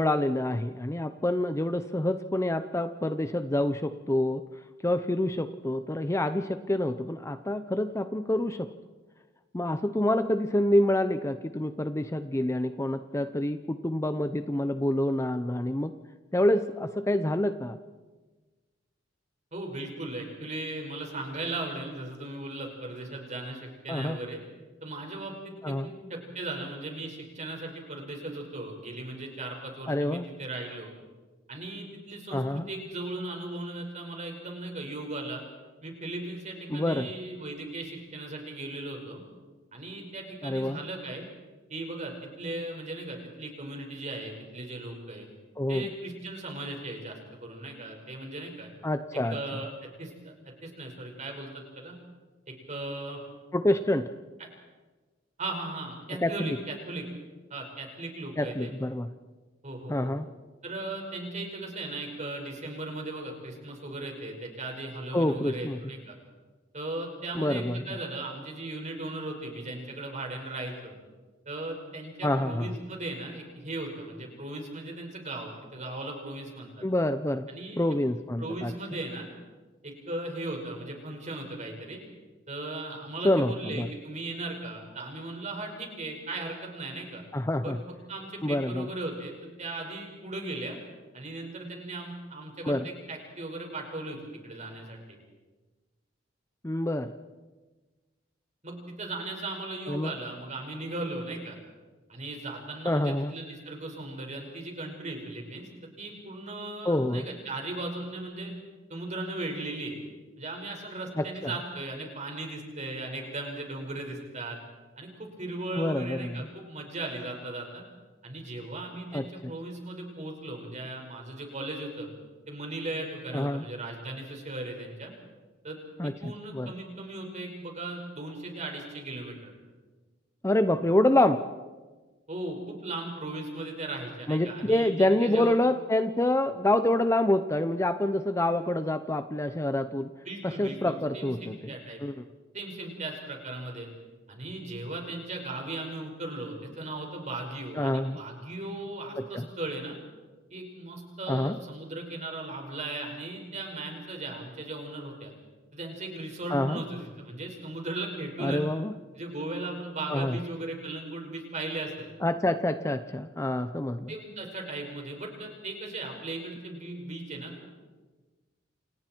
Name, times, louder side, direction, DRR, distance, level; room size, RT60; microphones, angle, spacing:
voice 1, 0.0-4.4 4.8-8.7 9.5-15.9 16.3-17.8 23.9-24.2 25.6-25.9 29.9-30.3 32.3-32.7 36.7-37.1 40.4-40.8 45.6-45.9 48.8-49.4 53.5-54.1 56.2-56.6 58.4-59.1 59.9-60.3 65.1-65.8 67.4-68.0 72.2-72.7 76.8-77.5 77.8-78.7 83.2-83.9 87.3-87.8 88.4-88.9 92.6-92.9 96.6-97.1 99.9-100.1 102.8-103.3 106.8-107.3 111.2-111.5 115.8-116.5 119.1-119.5 123.3-123.6 126.0-126.7 130.4-131.4 134.3-140.1 140.4-141.7 142.0-142.1 147.7-148.2 149.2-149.5 151.3-151.5 156.5-156.8 158.4-158.9 160.1-160.4 162.2-164.1, left 1 dB, 15° left, 10 dB, 0.6 m, -27 dB
voice 2, 19.5-24.4 24.8-30.9 31.5-35.4 35.8-39.2 39.7-41.3 41.7-45.3 45.7-48.7 49.3-50.3 50.6-52.0 52.5-53.2 55.4-57.1 57.5-58.7 59.6-60.1 60.6-66.2 66.7-70.9 71.5-76.8 77.5-77.8 78.4-79.3 79.8-82.0 82.5-87.2 87.6-87.8 88.1-90.8 91.1-95.0 98.6-101.6 102.1-105.7 106.0-108.5 108.9-110.0 110.4-114.6 115.0-117.8 118.2-122.1 122.5-125.1 125.6-125.8 126.0-129.5 132.3-135.6 140.3-142.0 142.5-143.9 144.3-150.0 150.5-155.3 155.7-158.6 159.2-162.1 164.1-167.6, right 2 dB, 40° right, 2 dB, 5.4 m, -37 dB
28.5 x 28.0 x 4.6 m, 1.3 s
head